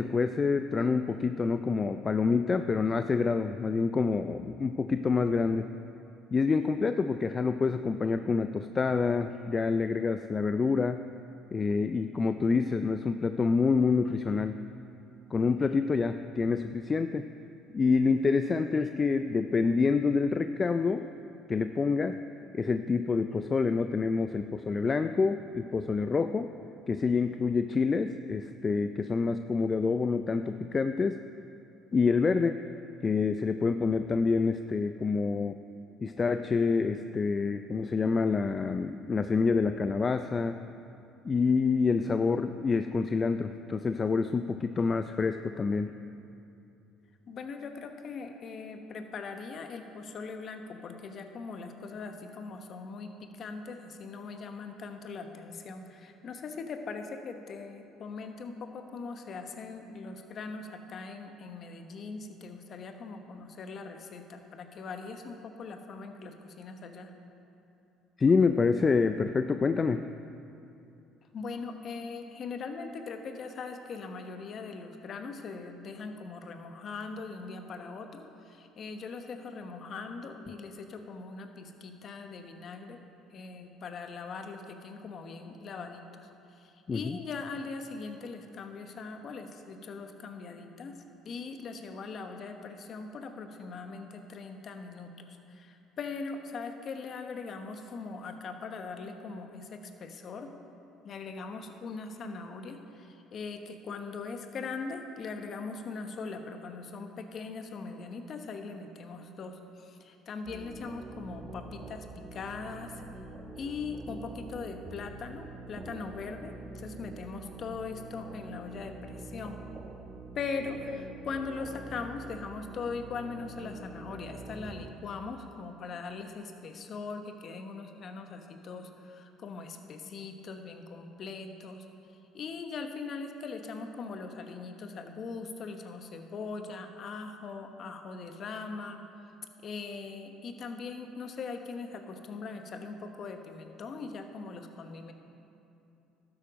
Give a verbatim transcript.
cuece, truena un poquito, ¿no? Como palomita, pero no a ese grado, más bien como un poquito más grande. Y es bien completo porque ajá, lo puedes acompañar con una tostada, ya le agregas la verdura, eh, y como tú dices, ¿no? Es un plato muy, muy nutricional. Con un platito ya tienes suficiente. Y lo interesante es que dependiendo del recaudo que le pongas, es el tipo de pozole, ¿no? Tenemos el pozole blanco, el pozole rojo, que sí ya incluye chiles, este, que son más como de adobo, no tanto picantes, y el verde, que se le pueden poner también este, como pistache, este, ¿cómo se llama? La, la semilla de la calabaza, y el sabor, y es con cilantro, entonces el sabor es un poquito más fresco también. Bueno, yo creo que eh, prepararía el pozole blanco, porque ya como las cosas así como son muy picantes, así no me llaman tanto la atención. No sé si te parece que te comente un poco cómo se hacen los granos acá en, en Medellín, si te gustaría como conocer la receta, para que varíes un poco la forma en que los cocinas allá. Sí, me parece perfecto, cuéntame. Bueno, eh, generalmente creo que ya sabes que la mayoría de los granos se dejan como remojando de un día para otro. Eh, yo los dejo remojando y les echo como una pizquita de vinagre eh, para lavarlos, que queden como bien lavaditos. Uh-huh. Y ya al día siguiente les cambio esa agua, les echo dos cambiaditas y las llevo a la olla de presión por aproximadamente treinta minutos. Pero, ¿sabes qué le agregamos como acá para darle como ese espesor? Le agregamos una zanahoria, eh, que cuando es grande le agregamos una sola, pero cuando son pequeñas o medianitas ahí le metemos dos. También le echamos como papitas picadas y un poquito de plátano, plátano verde. Entonces metemos todo esto en la olla de presión. Pero cuando lo sacamos dejamos todo igual menos a la zanahoria. Esta la licuamos como para darle ese espesor, que queden unos granos así todos como espesitos, bien completos. Y ya al final es que le echamos como los aliñitos al gusto, le echamos cebolla, ajo, ajo de rama, eh, y también, no sé, hay quienes acostumbran a echarle un poco de pimentón y ya como los condimentos.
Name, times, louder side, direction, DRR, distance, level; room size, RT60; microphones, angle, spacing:
voice 1, 0.0-5.7 6.3-11.0 11.5-14.6 15.3-17.2 17.7-21.0 21.5-22.2 22.5-26.5 26.9-31.2 31.9-32.7 33.0-35.6 36.0-40.6 41.2-45.9 68.2-70.0 86.9-87.2, left 4 dB, 30° left, 9 dB, 0.4 m, -27 dB
voice 2, 47.3-67.1 71.3-83.0 83.3-100.5 101.0-113.0 113.6-119.6 120.3-131.9 132.3-139.0 139.6-145.1, left 4 dB, 50° left, 6 dB, 1.1 m, -40 dB
sound 1, 110.5-124.9, right 3 dB, 35° right, 1.1 m, -45 dB
12.0 x 8.8 x 5.1 m, 2.7 s
supercardioid pair, 75°, 0 cm